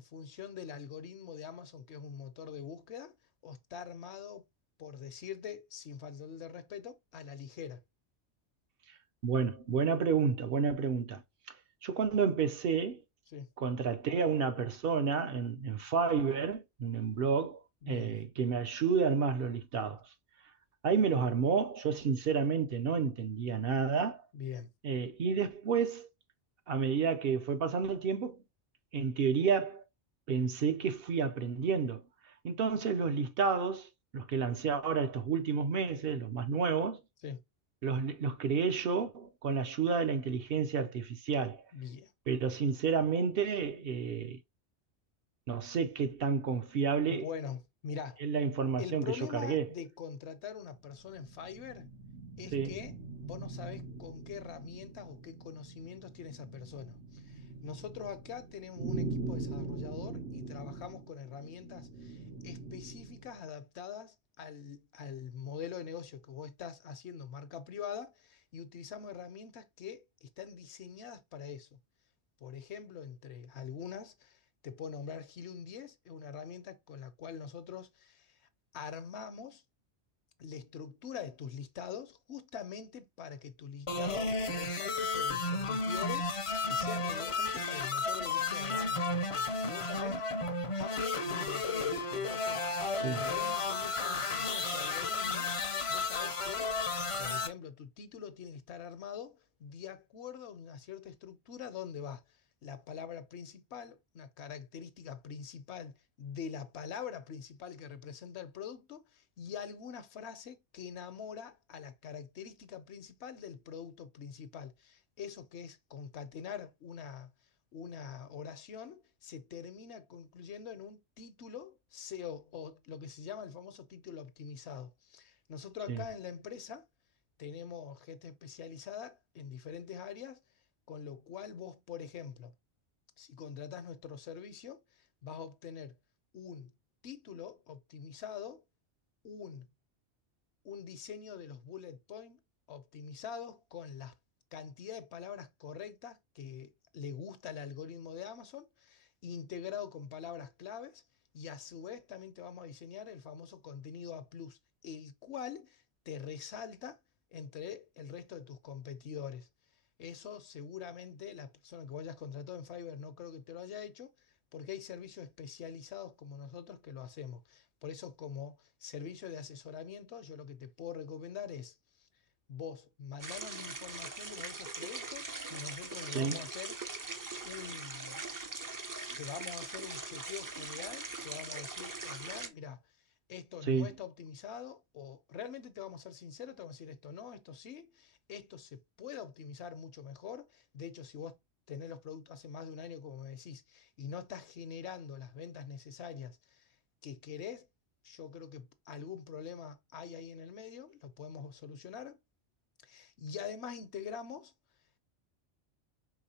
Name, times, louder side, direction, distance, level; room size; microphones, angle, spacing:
voice 1, 0.0-3.1 3.4-4.4 4.8-7.8 13.3-13.5 17.8-18.2 24.3-24.7 37.2-37.4 41.7-42.1 47.1-48.2 48.8-51.9 52.4-53.0 53.2-71.8 72.4-78.4 78.7-79.6 80.4-90.2 90.7-95.5 95.9-96.7 97.2-102.2 102.6-117.3 117.7-126.9 127.4-130.4 130.9-132.5 133.2-135.9 136.3-136.7 137.0-138.6 139.2-139.7 140.6-142.4 142.7-144.1 144.5-151.0 151.3-157.0 157.3-159.5 160.0-164.1 164.5-171.8 172.5-176.8 177.4-178.3 179.1-182.8 183.3-191.3 191.7-196.6 197.0-197.7 198.0-202.2 202.8-204.5, left 7 dB, 75° left, 0.9 m, -44 dB
voice 2, 9.2-11.2 11.8-13.0 13.6-17.6 17.9-20.0 20.8-24.2 24.8-26.1 26.7-28.4 28.9-29.8 30.3-32.0 32.4-33.9 34.1-37.0 37.8-41.7 42.3-44.4 45.5-47.3 48.2-49.0 49.3-49.7 52.5-52.7 93.0-93.2 125.9-126.0 176.1-176.4 183.7-183.9, right 6 dB, 65° right, 0.7 m, -30 dB
sound 1, 50.8-63.4, right 3 dB, 90° right, 1.2 m, -42 dB
sound 2, 83.9-97.5, left 3 dB, 40° left, 0.5 m, -33 dB
sound 3, 173.2-182.5, right 3 dB, 30° right, 0.3 m, -41 dB
4.8 x 3.4 x 2.7 m
omnidirectional pair, 1.1 m